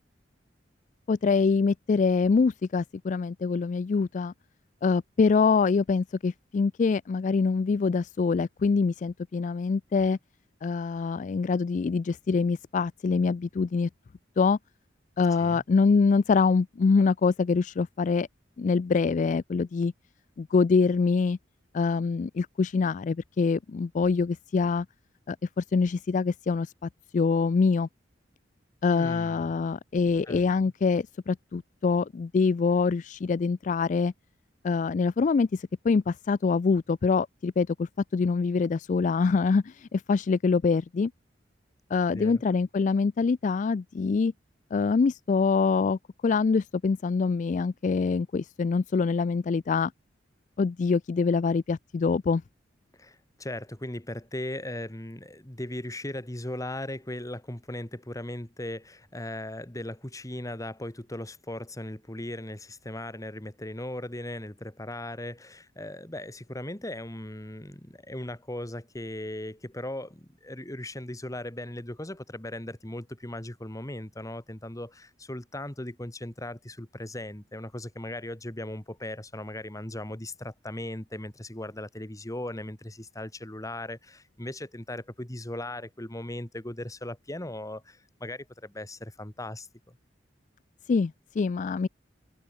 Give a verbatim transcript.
Potrei mettere musica, sicuramente quello mi aiuta, uhm, però io penso che finché magari non vivo da sola e quindi mi sento pienamente, uhm, in grado di di gestire i miei spazi, le mie abitudini e tutto, uhm, Sì. non non sarà un una cosa che riuscirò a fare nel breve, quello di godermi, uhm, il cucinare, perché voglio che sia uhm, e forse ho necessità che sia uno spazio mio. Mh. Uhm, e e Certo. anche soprattutto devo riuscire ad entrare, uhm, nella forma mentis che poi in passato ho avuto, però ti ripeto col fatto di non vivere da sola è facile che lo perdi. Uhm, devo Vero. entrare in quella mentalità di, uhm: "Mi sto coccolando e sto pensando a me anche in questo", e non solo nella mentalità: "Oddio chi deve lavare i piatti dopo". Certo, quindi per te, ehm, devi riuscire ad isolare quella componente puramente, ehm, della cucina da poi tutto lo sforzo nel pulire, nel sistemare, nel rimettere in ordine, nel preparare. Ehm, beh, sicuramente è un è una cosa che che però, ri riuscendo a isolare bene le due cose potrebbe renderti molto più magico il momento, no, tentando soltanto di concentrarti sul presente. È una cosa che magari oggi abbiamo un po' perso, no, magari mangiamo distrattamente mentre si guarda la televisione, mentre si sta al cellulare. Invece tentare proprio di isolare quel momento e goderselo appieno magari potrebbe essere fantastico. Sì, sì, ma mi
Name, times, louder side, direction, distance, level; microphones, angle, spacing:
voice 1, 1.1-4.3 4.8-10.2 10.6-13.9 14.4-14.6 15.2-18.3 18.6-19.9 20.4-21.4 21.7-24.9 25.3-27.9 28.8-34.1 34.6-41.1 41.9-44.3 44.7-49.9 50.6-52.4 90.9-91.9, left 4 dB, 40° left, 0.3 m, -25 dB
voice 2, 28.9-29.5 30.3-30.4 42.1-42.4 53.0-90.0, left 1 dB, 20° left, 1.9 m, -38 dB
head